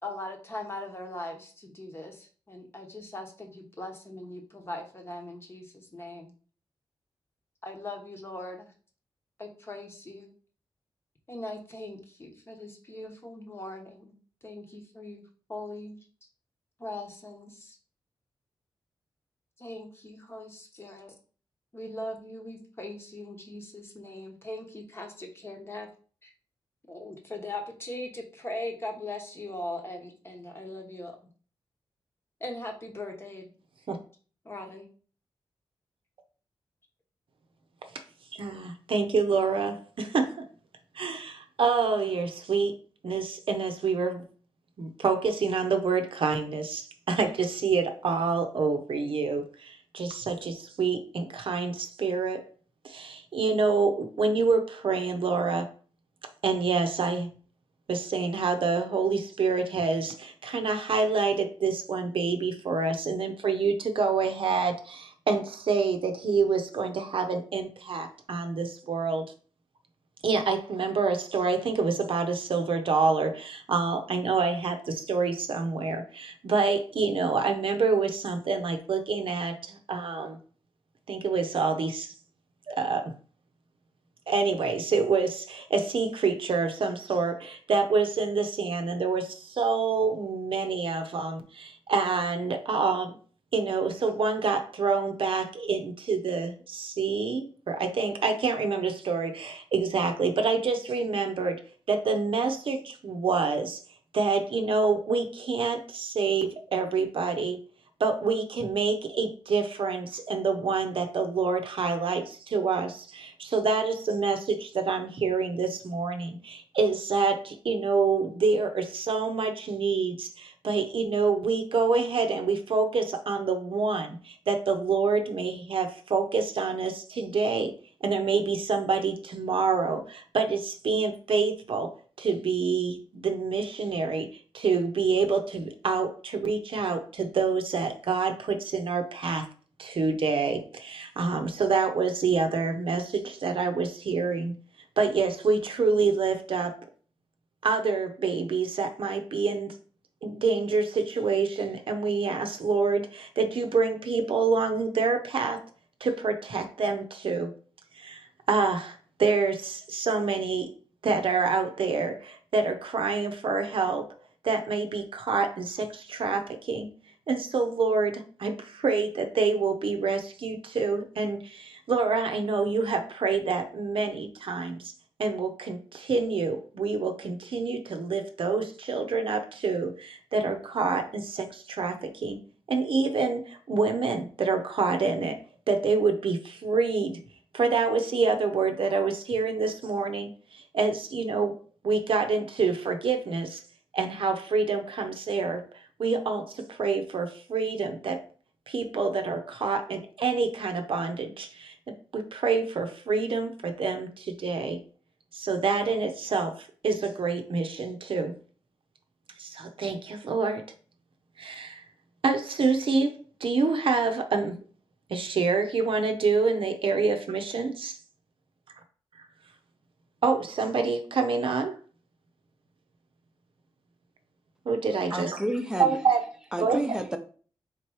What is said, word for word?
a lot of time out of their lives to do this. And I just ask that you bless them and you provide for them in Jesus' name. I love you, Lord. I praise you. And I thank you for this beautiful morning. Thank you for your holy presence. Thank you, Holy Spirit. We love you. We praise you in Jesus' name. Thank you, Pastor Kenda, for the opportunity to pray. God bless you all, and, and I love you all. And happy birthday, Raleigh. Uh, thank you, Laura. Oh, your sweetness. And as we were focusing on the word kindness, I just see it all over you. Just such a sweet and kind spirit. You know, when you were praying, Laura, and yes, I was saying how the Holy Spirit has kind of highlighted this one baby for us, and then for you to go ahead and say that he was going to have an impact on this world. Yeah, I remember a story, I think it was about a silver dollar. Uh, I know I have the story somewhere, but, you know, I remember it was something like looking at, um, I think it was all these, uh, anyways, it was a sea creature of some sort that was in the sand, and there were so many of them. And, um, you know, so one got thrown back into the sea, or I think, I can't remember the story exactly, but I just remembered that the message was that, you know, we can't save everybody, but we can make a difference in the one that the Lord highlights to us. So that is the message that I'm hearing this morning, is that, you know, there are so much needs, but, you know, we go ahead and we focus on the one that the Lord may have focused on us today. And there may be somebody tomorrow, but it's being faithful to be the missionary, to be able to out to reach out to those that God puts in our path today. Um, so that was the other message that I was hearing. But yes, we truly lift up other babies that might be in danger situation, and we ask, Lord, that you bring people along their path to protect them too. Uh, there's so many that are out there that are crying for help, that may be caught in sex trafficking. And so, Lord, I pray that they will be rescued too. And Laura, I know you have prayed that many times, and will continue, we will continue to lift those children up too that are caught in sex trafficking, and even women that are caught in it, that they would be freed. For that was the other word that I was hearing this morning. As you know, we got into forgiveness and how freedom comes there. We also pray for freedom, that people that are caught in any kind of bondage, we pray for freedom for them today. So that in itself is a great mission too. So thank you, Lord. Uh, Susie, do you have um, a share you want to do in the area of missions? Oh, somebody coming on? Who did I just? Audrey had, Audrey had the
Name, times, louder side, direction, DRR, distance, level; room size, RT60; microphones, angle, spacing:
voice 1, 0.0-6.3 7.6-8.7 9.4-10.3 11.3-14.2 14.4-15.2 15.5-16.0 16.8-17.8 19.6-21.1 21.7-25.9 26.2-26.3 26.9-31.2 32.4-33.5 34.4-34.9, left 1 dB, 25° left, 3 dB, 1.0 m, -40 dB
voice 2, 38.3-40.4 40.9-42.7 43.0-44.2 44.8-52.5 52.8-55.7 56.4-57.3 57.9-69.2 70.2-80.4 81.1-82.1 82.7-83.1 84.3-93.2 93.5-101.6 101.9-103.8 104.1-107.6 108.0-127.7 128.0-131.9 132.2-139.5 139.8-144.5 145.0-146.7 147.6-149.7 150.2-155.6 156.0-157.5 157.9-160.7 161.0-164.1 164.4-166.9 167.3-174.9 175.2-182.4 182.7-185.4 185.7-187.2 187.5-191.5 191.8-193.6 193.9-195.6 196.0-198.2 198.7-204.8 205.3-208.3 209.4-210.6 211.4-211.8 212.2-213.1 213.4-214.6 215.1-218.0 219.2-219.3 220.2-221.7 224.7-225.4 225.8-226.2 226.6-226.8, right 4 dB, 70° right, 6 dB, 0.7 m, -27 dB
voice 3, 225.1-226.0 226.5-227.2, right 1 dB, 10° right, 6 dB, 0.7 m, -30 dB
3.7 x 3.0 x 4.6 m, 0.40 s
wide cardioid pair, 100°, 9 cm